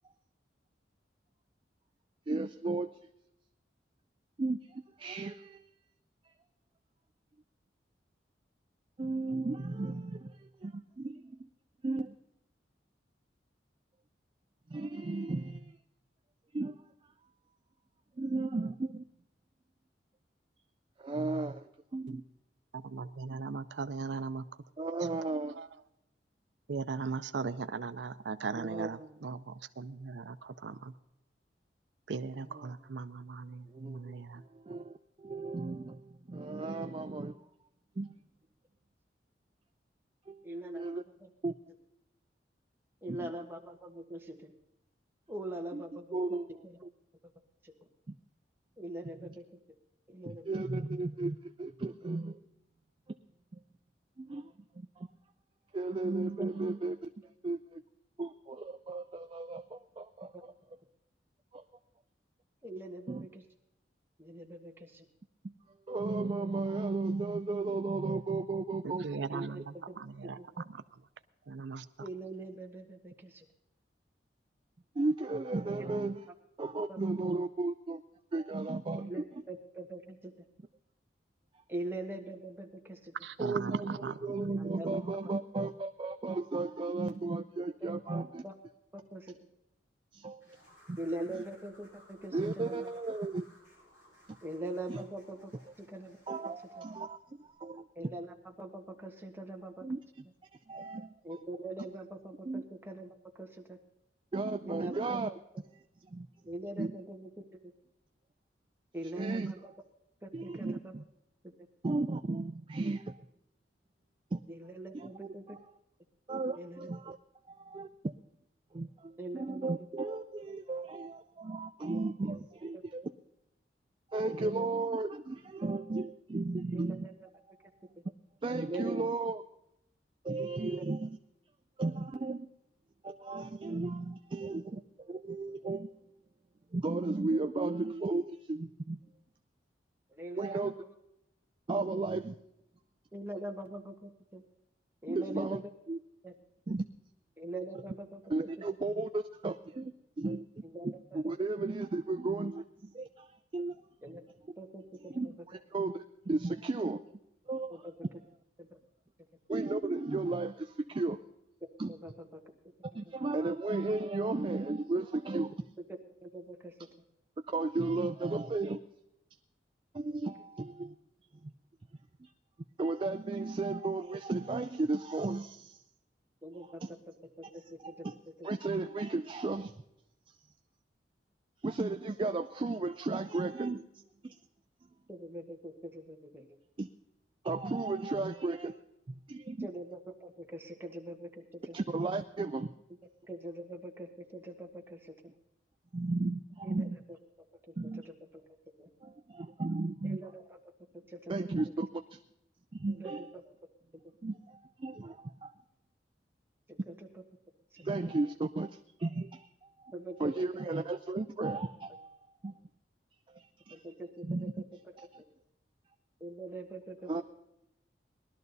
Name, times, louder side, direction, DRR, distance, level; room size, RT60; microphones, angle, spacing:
voice 1, 2.3-2.9 4.4-5.7 9.0-11.4 11.8-12.1 14.7-15.8 16.5-16.8 18.2-19.0 21.0-22.2 24.8-25.6 28.6-29.1 32.6-32.7 33.7-37.4 38.0-38.2 40.3-40.4 40.7-41.0 41.4-41.5 43.1-43.3 45.7-45.8 46.1-46.5 46.8-46.9 48.1-48.2 50.3-52.4 53.5-53.6 54.2-55.1 55.7-57.1 57.4-57.8 58.2-60.3 61.5-61.6 63.1-63.3 65.4-65.5 65.9-69.5 75.0-76.2 76.6-78.0 78.3-79.1 83.4-88.4 90.1-90.4 90.9-91.0 91.3-91.4 92.3-93.5 96.3-97.8 99.8-100.0 100.7-101.1 102.5-102.6 104.3-105.3 106.1-106.3 106.8-106.9 109.2-109.5 110.3-111.0 111.8-113.2 114.3-114.4 114.9-115.1 115.5-115.6 116.3-117.2 117.5-118.1 118.7-123.0 124.1-127.1 128.4-129.4 130.2-131.2 131.8-132.5 133.0-135.9 136.7-139.0 140.4-140.7 141.7-142.4 145.1-145.6 145.9-146.0 146.7-146.8 148.3-153.3 153.5-153.8 155.1-155.3 155.7-157.0 157.5-157.8 159.5-161.2 161.8-161.9 162.9-165.7 167.5-168.8 169.9-171.0 171.4-171.5 172.2-172.3 172.8-175.8 178.0-178.1 178.4-179.7 180.3-180.4 181.6-183.9 184.2-184.4 186.8-186.9 187.4-188.8 189.1-189.7 191.7-192.7 195.9-197.0 197.8-198.0 199.0-200.2 201.3-202.2 202.7-203.2 204.2-205.5 207.8-209.5 209.8-209.9 210.2-212.2 212.4-212.6 213.3-213.8 214.3-214.5 215.0-215.1 217.1-217.2, right 3 dB, 30° right, 8 dB, 0.4 m, -35 dB
voice 2, 22.7-24.4 25.5-25.7 26.7-30.9 32.1-34.4 68.8-70.4 70.7-70.8 71.5-71.9 83.2-84.2, right 4 dB, 85° right, 12 dB, 0.5 m, -38 dB
voice 3, 40.4-40.9 41.2-41.3 43.0-44.5 45.3-46.4 46.6-46.8 47.6-47.7 48.8-49.4 50.1-50.6 60.3-60.4 62.6-63.4 64.2-65.1 69.3-69.6 69.9-70.0 70.4-70.5 72.0-73.4 75.7-76.0 76.9-77.2 78.9-80.3 81.7-83.1 84.6-84.9 87.8-88.5 88.9-89.3 91.0-92.9 94.4-95.5 95.8-96.2 96.8-96.9 97.9-99.9 101.2-103.8 104.6-105.0 105.3-105.4 106.4-107.6 108.9-109.7 110.2-110.9 111.4-111.5 114.5-115.6 116.5-116.9 119.2-119.9 122.3-122.4 124.3-124.7 126.7-127.3 128.0-128.1 128.5-129.0 130.6-130.8 140.1-140.9 143.1-144.4 145.0-145.7 146.2-146.3 147.4-148.2 150.6-151.5 154.0-154.2 154.6-155.4 157.7-157.9 158.6-158.7 161.9-162.4 162.9-163.1 166.2-166.9 176.4-177.0 177.4-178.1 178.4-178.5 185.1-186.4 189.6-191.8 193.2-195.3 196.6-197.2 197.8-198.4 198.8-198.9 200.0-200.6 200.9-201.5 202.9-203.5 206.7-207.2 209.9-210.3 210.6-210.7 213.7-215.0 216.2-217.2, right 1 dB, 15° right, 2 dB, 1.4 m, -43 dB
sound 1, 90.4-97.1, left 1 dB, 80° left, 7.0 m, -61 dB
19.0 x 12.5 x 4.0 m, 0.84 s
head